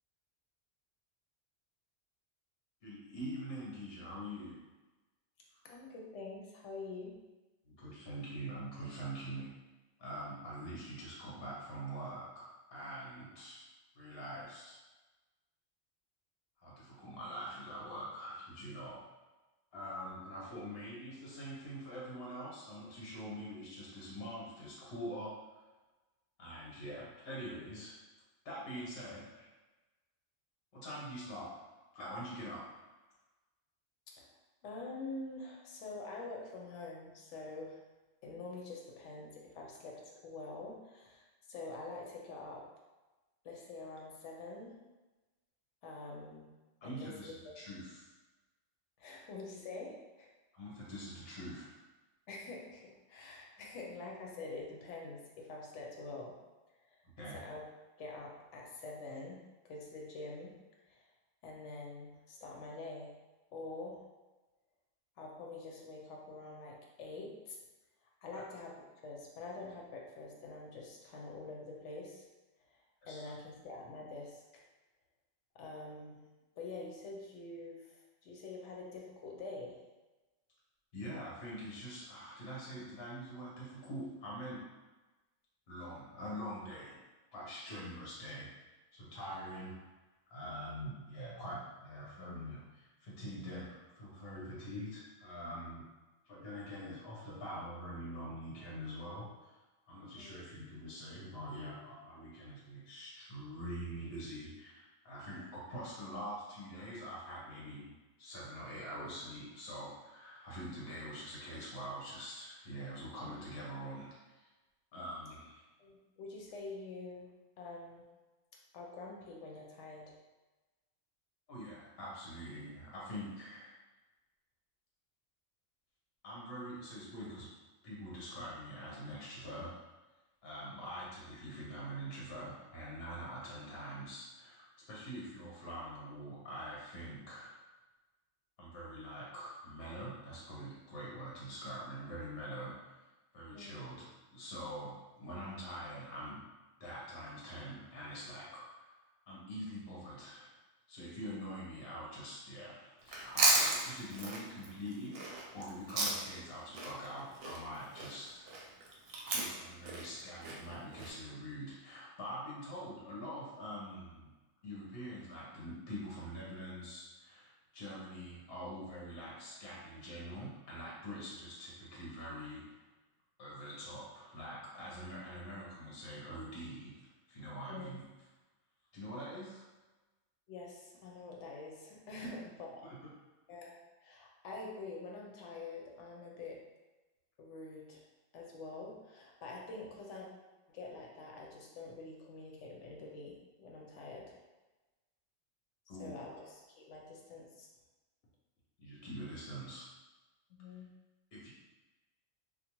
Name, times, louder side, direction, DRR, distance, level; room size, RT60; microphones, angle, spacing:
voice 1, 2.8-4.6 7.6-9.5 10.0-13.7 13.9-14.8 16.6-19.0 19.7-25.6 26.4-27.9 28.4-29.5 30.7-31.5 31.9-32.6 46.8-48.0 50.5-51.7 57.2-57.4 68.3-68.4 73.0-73.3 80.9-84.6 85.7-86.9 87.3-88.5 88.9-89.8 90.3-95.8 96.3-99.5 99.9-107.9 108.2-114.5 114.9-115.6 121.5-123.7 126.2-127.5 127.8-129.7 130.4-137.6 138.6-142.8 143.3-146.4 146.8-148.9 149.3-150.5 150.9-158.6 159.3-164.3 164.6-172.8 173.4-178.0 178.9-179.6 182.8-183.0 195.9-196.2 198.8-199.8 201.3-201.5, equal, 60° left, -5 dB, 1.1 m, -44 dB
voice 2, 5.6-7.1 34.2-34.3 34.6-37.8 38.2-42.6 43.4-44.8 45.8-46.5 46.8-47.3 49.0-50.3 52.3-56.3 56.9-57.0 57.3-57.6 58.0-60.5 60.9-61.0 61.4-63.1 63.5-64.0 65.2-67.6 68.2-68.8 69.0-72.2 73.1-74.4 75.5-76.2 76.6-79.8 100.2-100.3 115.8-117.3 117.6-118.0 118.7-120.1 130.8-130.9 143.5-143.8 177.7-177.9 180.5-182.9 183.5-186.6 187.4-188.0 188.3-190.3 190.7-194.4 196.0-197.7 200.5-200.9, left 3 dB, 85° left, -1 dB, 0.9 m, -46 dB
Chewing mastication, 153.0-156.5 156.7-161.1, right 2 dB, 65° right, 0.8 m, -34 dB
2.5 x 2.2 x 2.9 m, 1.1 s
omnidirectional pair, 1.2 m